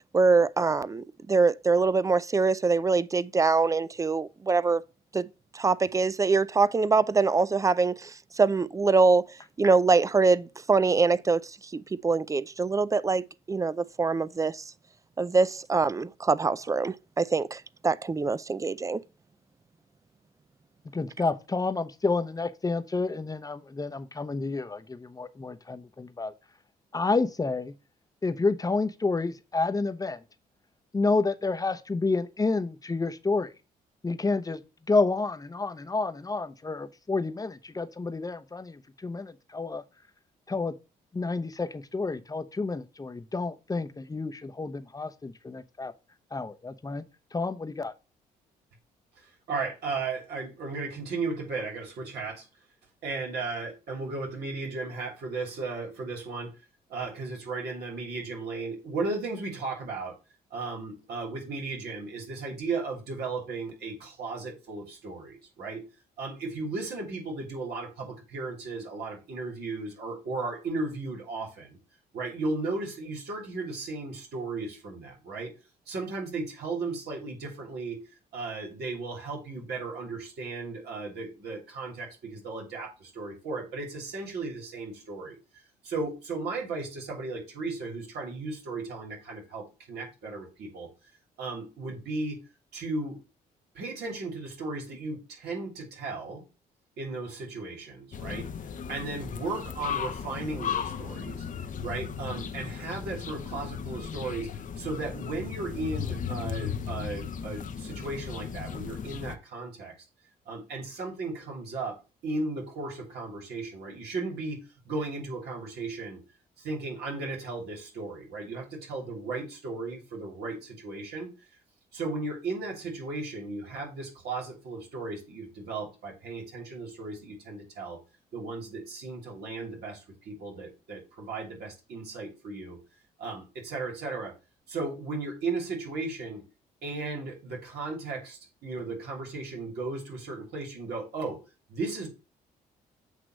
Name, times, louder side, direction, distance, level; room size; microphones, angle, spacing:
voice 1, 0.1-4.8 5.1-5.3 5.5-14.6 15.2-19.0, right 4 dB, 20° right, 0.4 m, -24 dB
voice 2, 20.9-26.3 26.9-27.7 28.2-30.2 30.9-33.5 34.0-34.6 34.9-39.8 40.5-40.7 41.1-45.9 46.3-47.0 47.3-47.9, left 3 dB, 20° left, 0.8 m, -29 dB
voice 3, 49.5-52.4 53.0-56.5 56.9-60.2 60.5-65.8 66.2-71.8 72.1-75.5 75.9-78.0 78.3-85.4 85.8-90.9 91.4-92.4 92.7-93.2 93.7-96.4 97.0-98.5 98.9-101.4 101.8-104.5 104.8-109.9 110.5-112.0 112.2-116.2 116.6-121.3 121.9-128.0 128.3-130.0 130.2-132.8 133.2-134.3 134.7-136.4 136.8-141.4 141.7-142.1, right 3 dB, 75° right, 3.1 m, -35 dB
sound 1, 98.1-109.4, left 7 dB, 50° left, 0.8 m, -36 dB
8.1 x 3.0 x 6.2 m
supercardioid pair, 70°, 17 cm